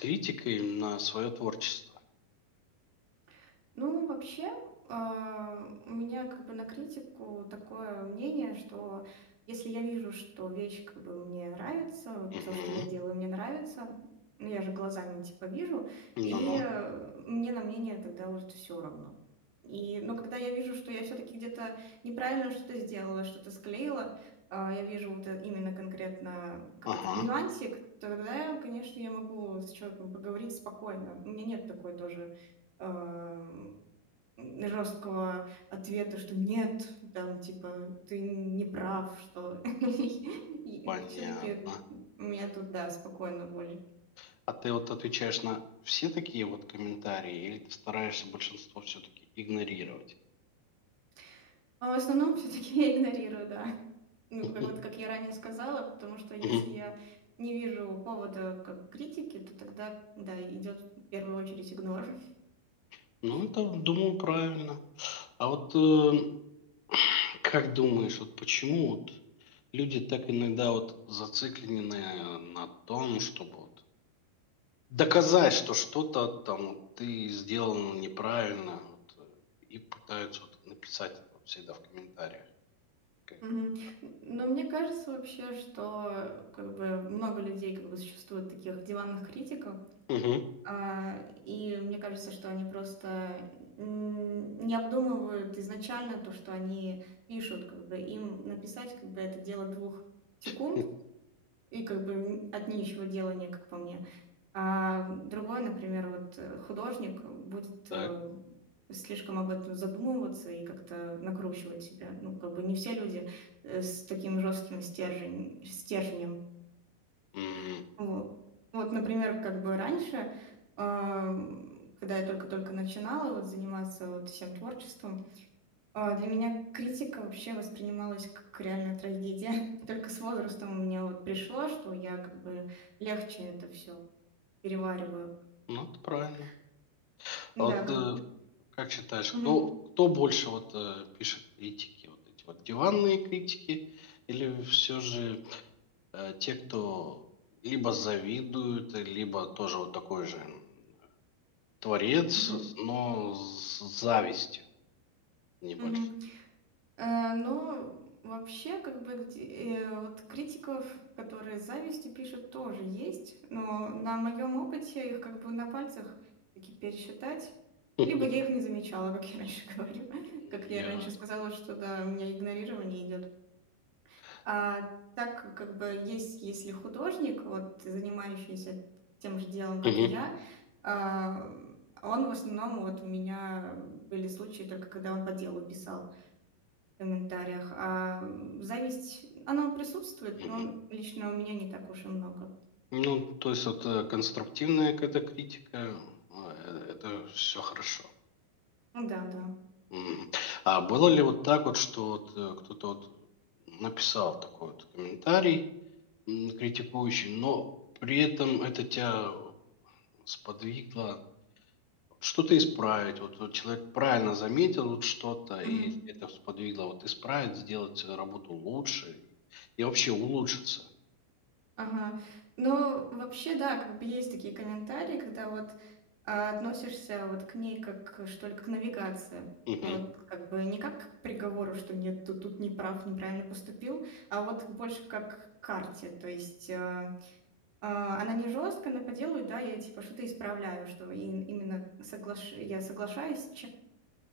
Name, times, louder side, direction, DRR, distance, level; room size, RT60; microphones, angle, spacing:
voice 1, 0.0-1.8 12.3-12.9 16.2-16.6 26.9-27.3 40.9-41.8 44.2-44.3 44.6-45.6 45.9-47.6 47.9-49.0 49.4-50.0 56.4-56.6 63.2-66.4 66.9-69.2 69.7-73.7 74.9-79.3 79.7-79.8 80.1-80.3 80.7-81.1 81.5-82.4 83.3-83.4 90.1-90.4 100.4-100.5 107.9-108.1 117.3-117.8 135.7-136.5 137.2-138.2 138.8-139.7 140.0-142.2 142.5-145.6 146.1-147.2 147.6-150.7 151.8-154.6 155.6-155.9 168.0-168.1 170.5-171.1 174.2-174.4 179.8-180.1 190.4-190.7 192.9-198.0 199.9-203.0 203.7-205.6 206.3-207.7 208.0-209.5 210.3-211.2 212.2-215.9 216.5-219.2 219.5-220.8 229.7-230.0, left 8 dB, 75° left, 10 dB, 2.6 m, -31 dB
voice 2, 3.8-4.6 4.9-13.9 14.4-19.1 19.6-26.7 27.1-32.5 32.8-33.7 34.4-41.6 41.9-43.8 51.2-51.5 51.8-53.8 54.3-56.9 57.4-60.8 61.1-62.2 63.3-63.4 83.4-84.0 84.2-89.8 90.7-93.4 93.8-100.0 100.4-100.8 101.7-104.2 104.5-108.4 108.9-116.4 117.5-118.2 118.7-121.6 122.0-125.5 125.9-128.3 128.5-134.0 134.6-135.3 136.4-136.5 137.6-138.2 139.3-139.6 152.3-152.6 155.8-156.5 157.0-157.9 158.2-166.1 166.6-167.5 168.1-173.3 174.1-174.9 175.2-178.8 179.2-180.3 180.8-181.7 182.0-186.2 187.0-192.4 198.9-199.5 215.6-215.9 221.8-226.0 226.3-229.5 229.8-230.0 230.3-230.9 231.2-237.4 237.8-243.7, right 3 dB, 80° right, 1 dB, 4.5 m, -36 dB
17.0 x 5.9 x 6.0 m, 0.84 s
omnidirectional pair, 4.6 m